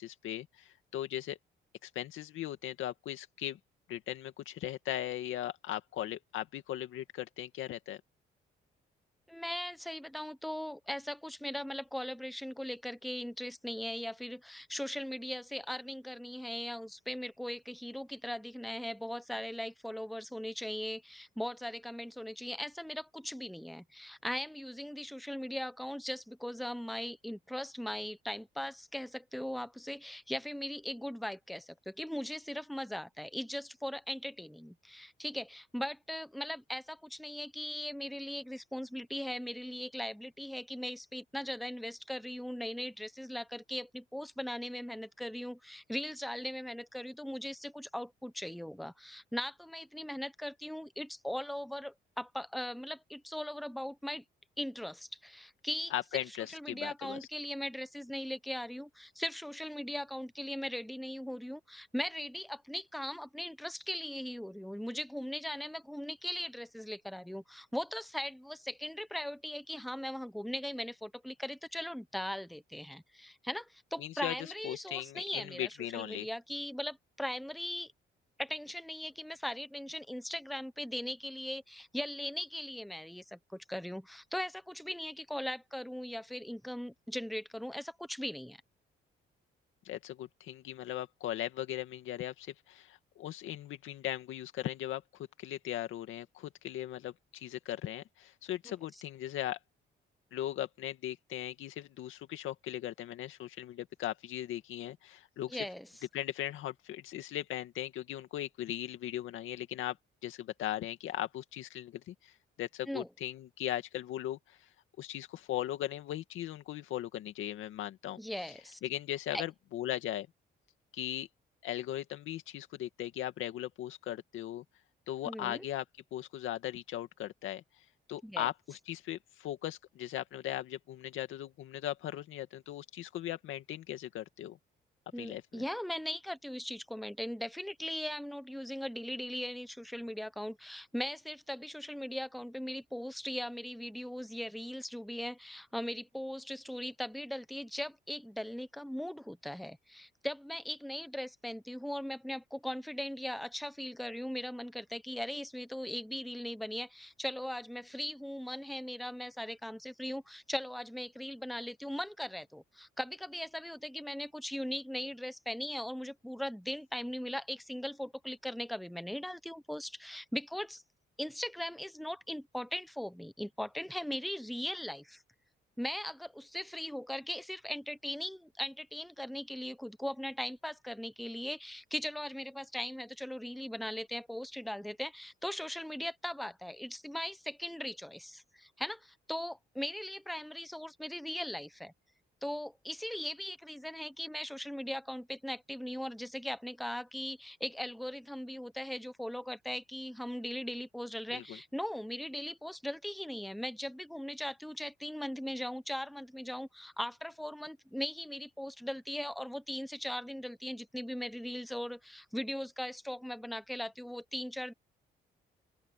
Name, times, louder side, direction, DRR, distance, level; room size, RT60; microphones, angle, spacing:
voice 1, 0.0-1.4 1.8-3.6 3.9-8.0 55.9-57.2 74.0-76.3 89.8-99.6 100.3-105.7 106.1-110.0 110.2-112.3 112.6-114.6 115.0-118.2 118.8-120.3 120.9-121.3 121.6-124.6 125.1-125.8 126.1-127.6 128.1-134.6 135.2-135.6 201.3-201.6, left 13 dB, 85° left, 2.2 m, -38 dB
voice 2, 9.3-54.2 54.6-56.2 56.5-77.9 78.4-88.6 98.6-98.7 105.5-105.9 112.9-113.1 118.2-118.8 119.3-119.4 125.2-125.6 128.2-128.5 135.1-170.8 171.2-175.2 175.8-191.9 192.4-214.7, left 1 dB, ahead, 1.0 m, -39 dB
open air
cardioid pair, 90°, 20 cm